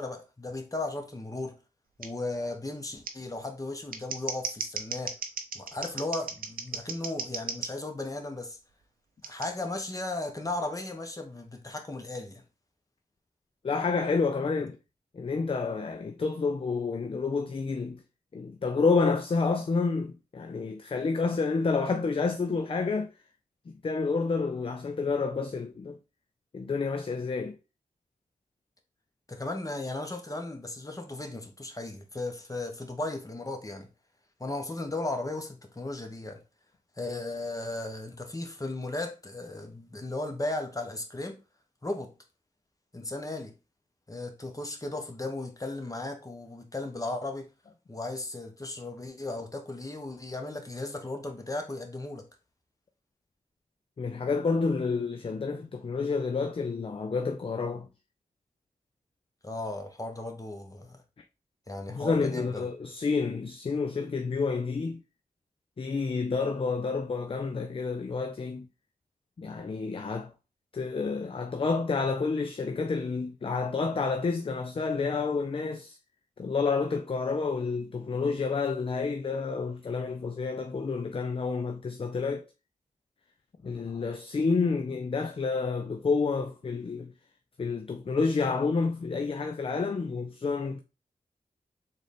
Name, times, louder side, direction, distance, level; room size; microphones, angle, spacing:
voice 1, 0.0-1.6 2.0-5.1 5.5-8.6 9.2-12.4 29.3-33.9 34.4-36.4 37.0-41.4 41.8-42.1 42.9-43.5 44.1-47.5 47.9-52.2 59.4-61.0 61.7-62.7, left 2 dB, 25° left, 1.1 m, -36 dB
Scissors, 2.0-2.1 3.0-3.1 3.8-7.7 9.2-9.5, right 5 dB, 80° right, 0.5 m, -36 dB
voice 2, 13.6-14.8 15.1-18.0 18.3-23.1 23.7-26.0 26.5-27.6 54.0-57.9 61.9-65.0 65.8-68.7 69.4-70.3 70.7-76.0 76.4-82.4 83.6-87.1 87.6-90.8, left 4 dB, 40° left, 0.4 m, -29 dB
3.9 x 2.6 x 3.4 m
cardioid pair, 40°, 15 cm